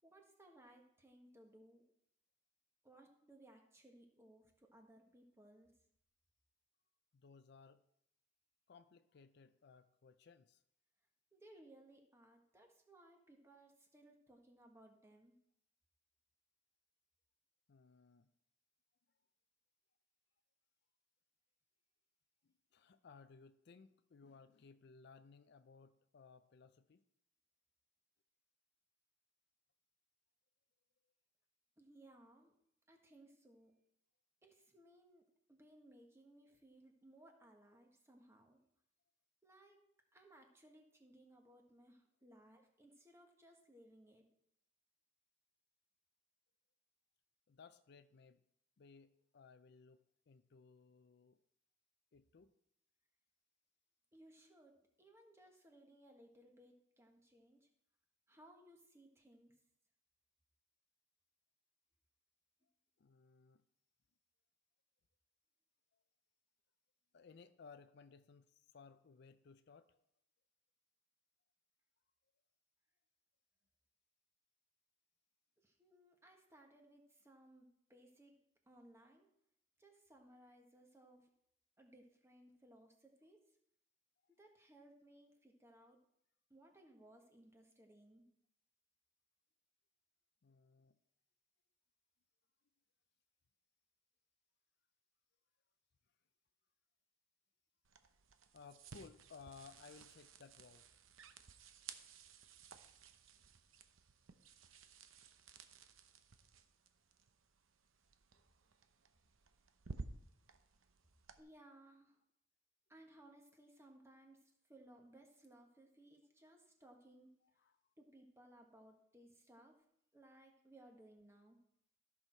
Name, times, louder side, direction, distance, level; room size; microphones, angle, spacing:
voice 1, 0.0-1.9 2.8-5.7 11.3-15.3 31.8-32.6 32.9-33.7 34.4-35.2 35.5-38.6 39.4-39.8 40.1-44.3 54.1-57.7 58.3-59.6 75.6-78.4 78.7-79.3 79.8-81.3 81.8-83.6 84.3-86.0 86.5-88.2 111.4-112.2 112.9-117.4 118.0-119.8 120.1-121.6, right 1 dB, 15° right, 1.3 m, -63 dB
voice 2, 7.1-7.8 8.7-10.6 17.7-18.3 22.4-27.0 47.5-48.4 48.8-51.4 52.1-52.5 63.0-63.6 65.9-66.0 67.1-70.0 90.4-91.0 98.5-100.9 108.3-108.5 117.4-117.8, left 5 dB, 55° left, 0.4 m, -61 dB
sound 1, 97.8-111.4, right 4 dB, 80° right, 0.8 m, -56 dB
13.5 x 6.2 x 4.4 m
head